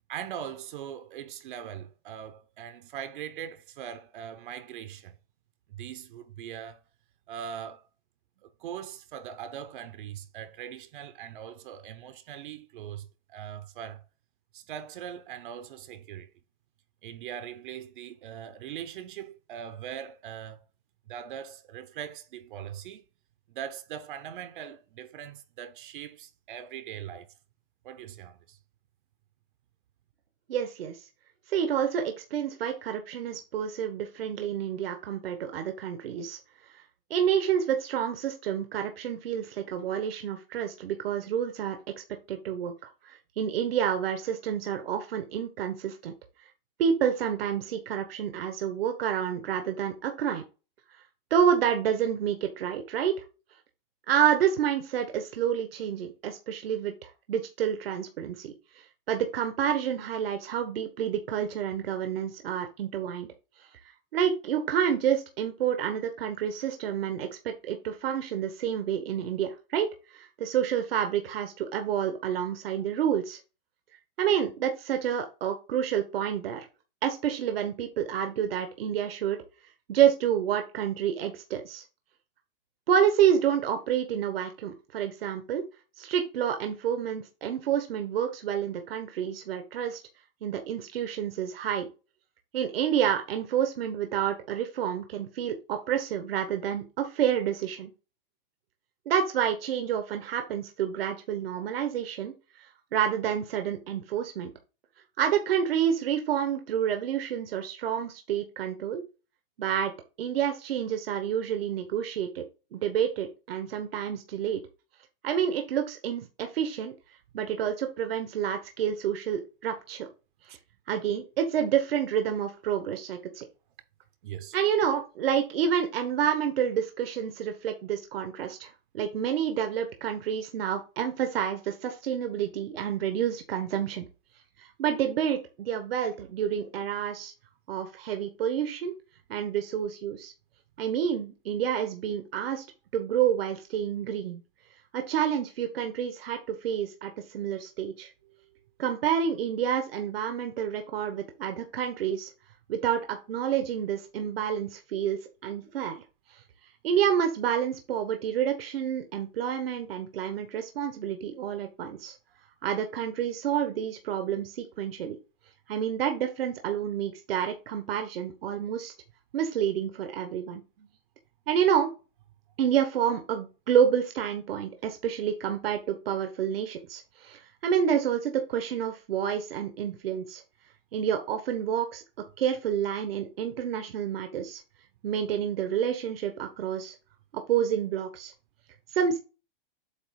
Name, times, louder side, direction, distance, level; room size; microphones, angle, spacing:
voice 1, 0.1-5.2 5.7-6.8 7.3-7.8 8.4-14.0 14.5-16.3 17.0-20.6 21.1-23.0 23.5-27.3 27.8-28.6 120.5-120.6 124.2-124.6, right 9 dB, 60° right, 0.9 m, -41 dB
voice 2, 30.5-31.0 31.5-36.4 37.1-41.8 42.3-46.1 46.8-50.4 51.3-53.1 54.1-58.5 59.1-63.3 64.1-69.9 70.1-73.4 74.2-76.7 77.0-79.4 79.9-81.8 82.9-85.7 86.0-90.0 90.4-91.9 92.5-97.9 99.1-102.3 102.9-104.5 105.2-109.0 109.6-109.9 110.2-112.4 112.7-114.6 115.2-116.9 117.3-120.1 120.5-120.6 120.9-123.4 124.5-134.1 134.6-137.3 137.7-138.9 139.3-140.3 140.8-142.6 142.9-144.4 144.9-148.1 148.8-152.3 152.7-156.0 156.8-162.1 162.6-165.2 165.7-168.9 169.3-170.9 171.5-171.9 172.6-180.4 180.9-182.0 182.4-184.6 185.0-186.9 187.3-188.3 188.9-189.2, right 9 dB, 80° right, 1.3 m, -28 dB
8.1 x 3.1 x 4.7 m
supercardioid pair, 160°, 29 cm